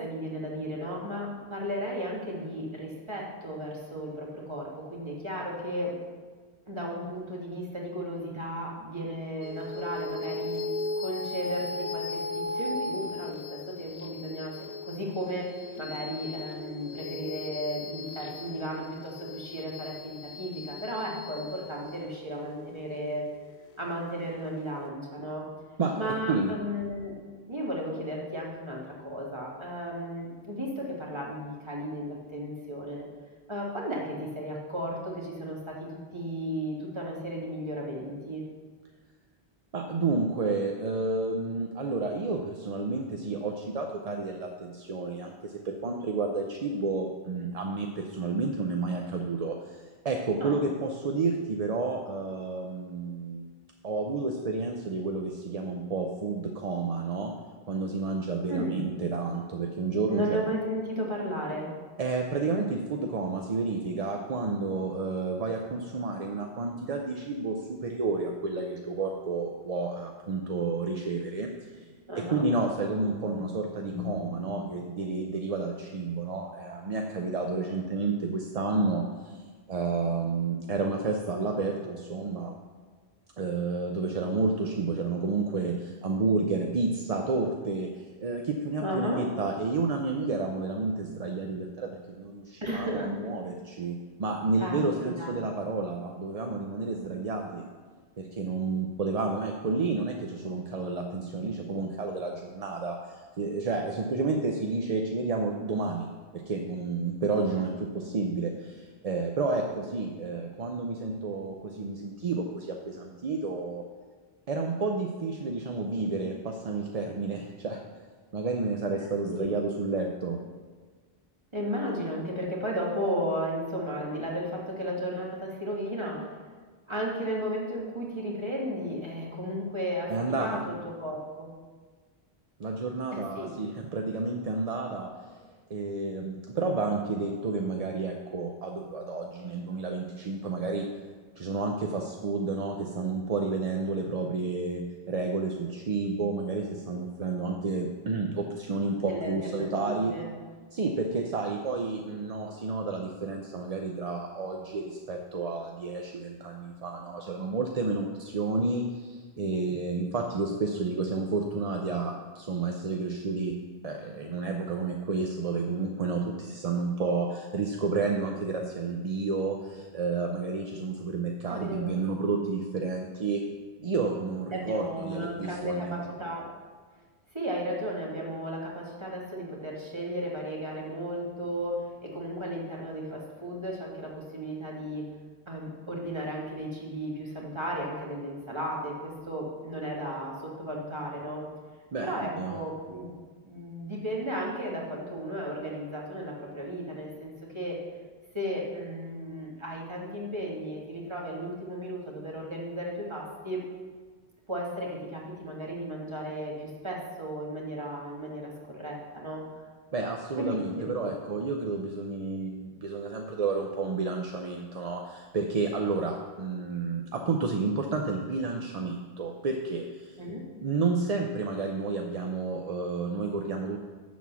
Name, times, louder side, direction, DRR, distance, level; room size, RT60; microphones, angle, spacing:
voice 1, 0.0-6.0 6.7-10.7 11.0-23.3 23.8-25.5 26.0-27.2 27.5-33.1 33.5-38.5 50.4-50.6 58.5-58.8 60.1-61.7 72.1-72.5 73.2-73.4 73.8-74.8 88.8-89.3 92.6-93.1 94.6-94.8 95.2-95.3 119.3-119.6 121.5-126.3 126.9-131.5 133.1-133.5 149.0-150.3 159.5-159.8 171.5-172.0 174.5-176.5 177.3-185.1 185.5-191.4 192.0-193.1 193.4-197.8 198.3-203.6 204.5-209.5 210.4-211.2 220.2-220.5, equal, 25° right, -3 dB, 1.8 m, -34 dB
sound 1, 9.4-24.2, left 2 dB, 45° left, 0.7 m, -37 dB
voice 2, 39.7-53.5 53.8-57.3 57.7-60.2 62.0-79.4 79.7-82.5 83.4-97.6 98.2-113.8 114.5-117.8 118.3-120.4 130.1-130.6 132.6-135.4 135.7-140.9 141.4-150.1 150.7-163.5 163.8-173.4 173.8-175.9 187.4-187.5 191.9-192.6 209.9-220.2 220.6-223.8, right 3 dB, 45° right, 2 dB, 0.6 m, -30 dB
10.5 x 4.2 x 7.0 m, 1.5 s
omnidirectional pair, 1.1 m